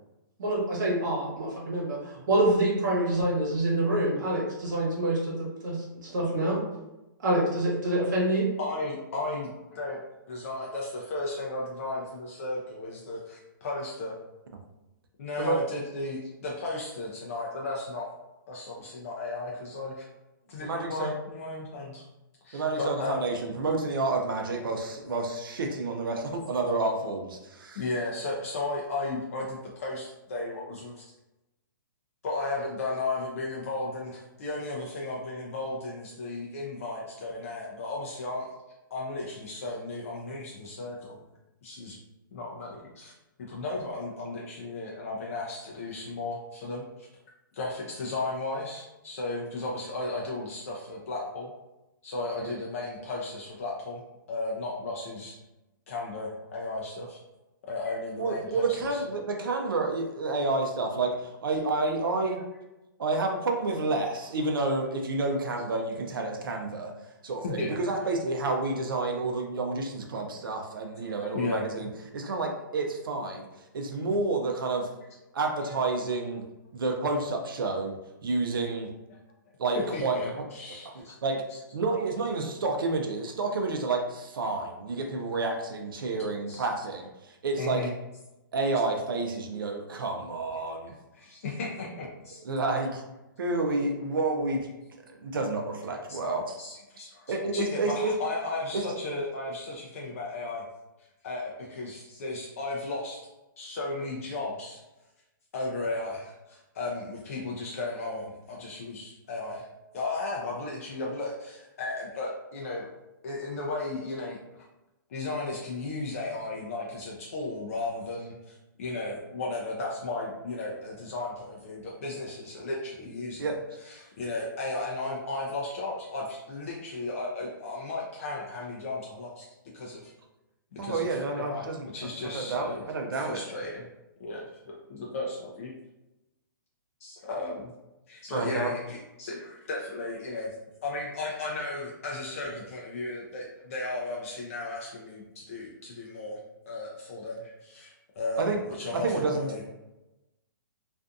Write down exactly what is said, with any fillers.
One of, I say art, I'm not a fucking member. One of the primary designers is in the room. Alex designs most of the, the stuff now. Alex, does it does it offend you? I I don't design. That's the first thing I designed for the circle is the poster. No, okay. I did the the poster tonight, but that's not that's obviously not A I because I did it Magic's my, my own plans. The Magic's on the Foundation, promoting the art of magic whilst whilst shitting on the rest of on other art forms. Yeah, so so I, I I did the post day what was with, but I haven't done. I haven't been involved in. The only other thing I've been involved in is the invites going out. But obviously, I'm I'm literally so new. I'm new to the circle. This is not many people know that I'm I'm literally here, and I've been asked to do some more for them, graphics design wise. So because obviously I, I do all the stuff for Blackpool, so I, I do the main posters for Blackpool, uh, not Ross's Canva A I stuff. Uh, well, well the, can, the, the Canva A I stuff, like I, I, I, I have a problem with less, even though if you know Canva, you can tell it's Canva sort of thing, because that's basically how we design all the Young Magicians Club stuff, and you know, and all yeah. the magazine. It's kind of like it's fine. It's more the kind of advertising the close-up show using like quite. Like, not it's not even stock images. Stock images are like fine. You get people reacting, cheering, clapping. It's mm. like A I faces and you go, come on. Like, who are we, what are we, does not reflect well. It, it, it, it, I, I, have such a, I have such a thing about A I uh, because there's, I've lost so many jobs over A I um, with people just going, oh, I'll just use A I. I have, I've literally, I've looked, uh, but you know, in, in the way, you know, designers can use A I like as a tool rather than, you know, whatever, that's my, you know, design point of view, but businesses are literally using, yeah. you know, A I, and I'm, I've lost jobs. I've literally, I, I, I might count how many jobs I've lost because of, because oh yeah, of no, no, it doesn't, which is just, I don't doubt, I don't doubt it. Yeah, it's a personal view. Um, so yeah, it's definitely, you know, I mean, I, I know as a circle point of view that they, they are obviously now asking me to do to do more uh, for them. Uh, I think which I think what doesn't do.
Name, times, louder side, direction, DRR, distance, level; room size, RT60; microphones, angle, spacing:
voice 1, 0.4-5.8 6.0-6.6 7.2-8.5, right 1 dB, 60° right, -4 dB, 1.0 m, -26 dB
voice 2, 8.6-10.0 10.3-14.2 15.2-18.1 18.5-20.0 20.5-22.0 22.4-23.3 27.7-31.1 32.2-38.5 38.9-41.2 41.6-42.0 42.3-43.1 43.4-47.1 47.5-51.5 52.0-54.0 54.3-55.3 55.9-57.2 57.7-59.0 67.4-68.0 71.2-71.9 79.7-81.1 86.5-86.6 87.6-87.9 91.1-92.4 96.1-96.2 96.6-100.6 101.2-103.3 103.6-104.8 105.5-109.7 109.9-112.9 113.2-114.6 115.1-123.5 123.8-129.5 129.7-130.1 130.7-132.8 133.1-133.9 134.2-134.5 134.9-135.7 137.0-137.7 138.1-140.5 140.8-146.4 146.7-149.6, left 2 dB, 40° left, -3 dB, 0.4 m, -35 dB
voice 3, 20.6-21.1 22.5-27.8 52.4-52.5 58.2-62.4 63.0-66.9 67.2-73.5 73.7-74.9 75.3-76.4 76.7-78.0 78.2-78.9 79.6-80.5 80.8-81.4 81.7-87.9 88.5-90.9 92.4-93.0 93.4-94.7 95.1-96.6 97.3-98.1 98.7-98.9 123.4-123.6 130.8-131.9 132.3-133.5 138.3-138.7 148.4-148.6 148.9-149.5, right 3 dB, 80° right, 3 dB, 0.6 m, -29 dB
2.5 x 2.3 x 2.5 m, 0.99 s
hypercardioid pair, 165°, 11 cm